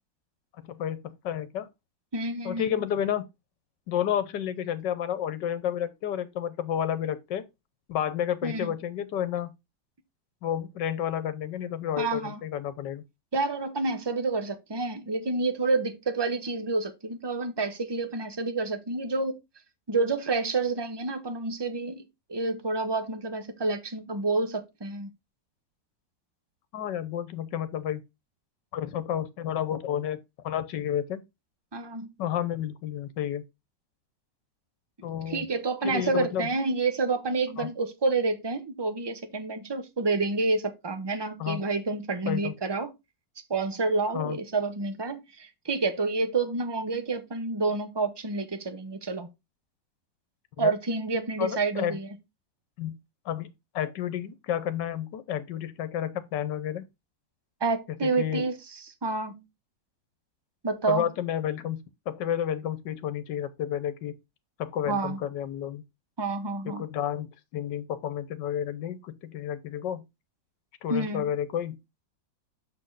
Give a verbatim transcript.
अच्छा, कोई सस्ता है क्या? हम्म तो हम्म ठीक है, मतलब है ना, दोनों ऑप्शन लेके चलते हैं, हमारा ऑडिटोरियम का भी रखते हैं और एक तो मतलब वो वाला भी रखते हैं। बाद में अगर पैसे हम्म। बचेंगे तो है ना, वो रेंट वाला कर लेंगे, नहीं तो फिर हाँ ऑडिटोरियम से हाँ। ही करना पड़ेगा। यार और अपन ऐसा भी तो कर सकते हैं, लेकिन ये थोड़ा दिक्कत वाली चीज भी हो सकती है, मतलब अपन पैसे के लिए अपन ऐसा भी कर सकते हैं कि जो जो जो फ्रेशर्स रहेंगे ना, अपन उनसे भी ये थोड़ा बहुत मतलब ऐसे कलेक्शन का बोल सकते हैं। हाँ यार, बोल तो सकते हैं, मतलब भाई पैसों का उससे थोड़ा बहुत होने होना चाहिए वैसे। हाँ तो हाँ, मैं बिल्कुल यार सही है। तो ठीक है, तो अपन ठीक है, ये ऐसा तो करते मतलब। हैं, ये सब अपन एक बन, हाँ उसको दे देते हैं, जो भी है सेकंड बेंचर उसको दे देंगे ये सब काम, है ना, कि हाँ, भाई तुम फंडिंग वही ले तो। कराओ, स्पॉन्सर लाओ, हाँ ये सब अपने का है। ठीक है, तो ये तो अपना हो गया कि अपन दोनों का ऑप्शन लेके चलेंगे, चलो। ठीक है। और थीम भी अपनी और डिसाइड हो गई है। एक- अभी एक्टिविटी क्या करना है हमको? एक्टिविटीज क्या क्या रखा है, प्लान वगैरह? जैसे कि एक्टिविटीज, हाँ बताओ। शुरुआत तो मैं वेलकम सबसे पहले तो वेलकम स्पीच होनी चाहिए सबसे पहले, कि सबको वेलकम हाँ कर रहे हैं हम लोग। हाँ हाँ फिर हाँ। कुछ डांस सिंगिंग परफॉर्मेंसेस वगैरह रख देंगे कुछ, तो किसी ना किसी को, स्टूडेंट्स हम्म। वगैरह कोई।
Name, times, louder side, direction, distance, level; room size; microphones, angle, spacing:
voice 1, 0.7-1.7 2.4-3.3 3.9-7.4 7.9-9.5 10.4-13.0 26.7-28.0 28.7-30.2 30.4-31.2 32.2-33.4 35.0-35.5 35.8-36.5 37.6-37.7 41.4-41.6 42.3-42.5 44.1-44.4 50.6-50.7 51.4-52.0 52.8-53.0 53.2-53.5 53.7-56.8 58.0-58.4 60.9-64.1 64.6-65.8 66.6-70.0 70.8-71.8, left 10 dB, 75° left, 1.5 m, -31 dB
voice 2, 2.1-2.8 8.4-8.7 12.0-12.4 13.3-19.4 19.9-22.0 22.3-25.1 31.7-32.1 35.3-42.9 43.5-49.3 50.6-52.2 57.6-59.4 60.6-61.1 64.9-65.2 66.2-66.9 70.9-71.3, right 3 dB, 30° right, 0.5 m, -29 dB
6.4 x 6.3 x 3.9 m
omnidirectional pair, 2.0 m